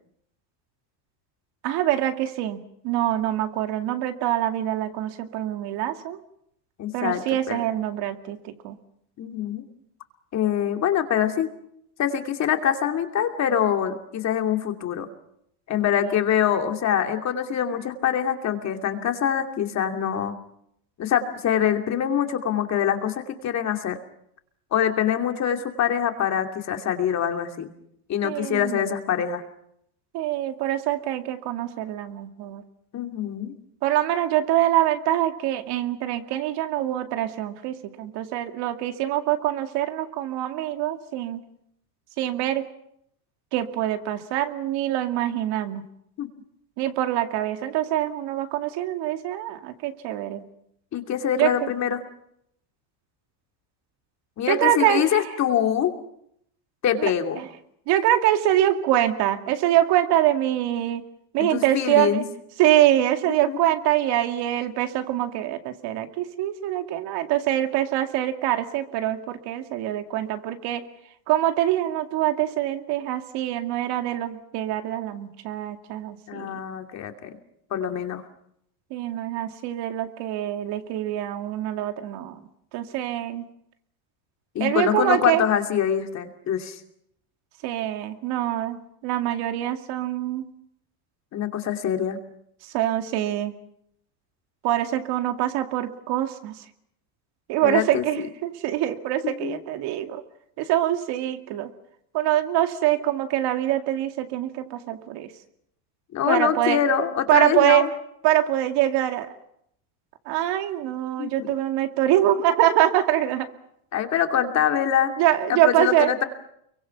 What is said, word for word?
Ah, ¿verdad que sí? No, no me acuerdo el nombre, toda la vida la conocí por Mimi Lazo, pero sí Exacto, ese es pero... el nombre artístico. ujú. Eh, bueno, pero sí. O sea, sí quisiera casarme y tal, pero quizás en un futuro. En verdad que veo, o sea, he conocido muchas parejas que aunque están casadas, quizás no, o sea, se reprimen mucho como que de las cosas que quieren hacer. O dependen mucho de su pareja para quizás salir o algo así. Y no quisiera ser Sí, esas parejas. sí, por eso es que hay que conocerla mejor. Ujú. Por lo menos yo tuve la ventaja que entre Ken y yo no hubo atracción física. Entonces, lo que hicimos fue conocernos como amigos sin, sin ver qué puede pasar, ni lo imaginamos, ni por la cabeza. Entonces, uno va conociendo y uno dice, ah, qué chévere. ¿Y quién se Yo, declaró cre- primero? yo Mira que creo si me que dices tú, te no, pego. yo creo que él se dio cuenta, él se dio cuenta de mi, De mis tus intenciones. feelings. Sí, él se dio cuenta y ahí él empezó como que, ¿será que sí? ¿Será que no? Entonces él empezó a acercarse, pero es porque él se dio de cuenta, porque como te dije, no tuvo antecedentes así, él no era de los llegarle a las muchachas así. Ah, ok, ok. Por lo menos. Sí, no es así de los que le escribía uno al otro, no. Entonces, Y él vio conozco unos como cuantos que, así, ahí están. Ush, sí, no, la mayoría son, una cosa seria. son, sí. Por eso es que uno pasa por cosas. Y por ¿Verdad eso es que que, sí? sí, por eso es que yo te digo, eso es un ciclo. Uno, no sé, como que la vida te dice, tienes que pasar por eso. No, Para no quiero. poder, Otra para vez poder, no. para poder llegar a... Ay, no, yo tuve una historia larga. Ay, pero cortámela. Yo, yo Aprovecha lo que no pasé, está.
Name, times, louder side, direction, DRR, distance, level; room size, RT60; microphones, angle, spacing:
voice 1, 1.6-6.2 6.9-8.8 16.0-16.1 28.2-28.8 30.1-32.6 33.8-41.4 42.2-42.7 43.5-45.8 46.8-50.4 51.4-51.7 54.5-55.2 57.0-57.1 57.4-57.5 57.9-61.0 61.3-62.2 62.6-70.8 71.3-76.6 78.9-82.5 82.7-83.5 84.6-85.5 87.6-90.4 92.6-93.5 94.6-96.6 97.5-100.2 100.6-101.7 102.1-105.3 106.3-106.8 107.3-107.9 108.2-109.3 110.3-113.5 115.2-116.1, right 13 dB, 55° right, 7 dB, 2.3 m, -24 dB
voice 2, 6.8-7.2 7.5-7.6 9.2-9.6 10.3-11.5 12.0-15.1 15.7-20.3 21.0-24.0 24.7-27.7 28.1-29.4 32.9-33.5 46.2-46.3 50.9-52.0 54.4-55.9 56.8-57.4 61.4-62.2 63.5-63.6 76.3-77.4 77.7-78.2 84.5-86.8 91.3-92.2 97.6-98.3 99.2-99.6 106.1-107.9 111.2-111.3 113.9-115.1 115.5-116.2, left 9 dB, 35° left, 5 dB, 2.6 m, -24 dB
29.5 x 23.5 x 5.9 m, 0.73 s
supercardioid pair, 140°, 47 cm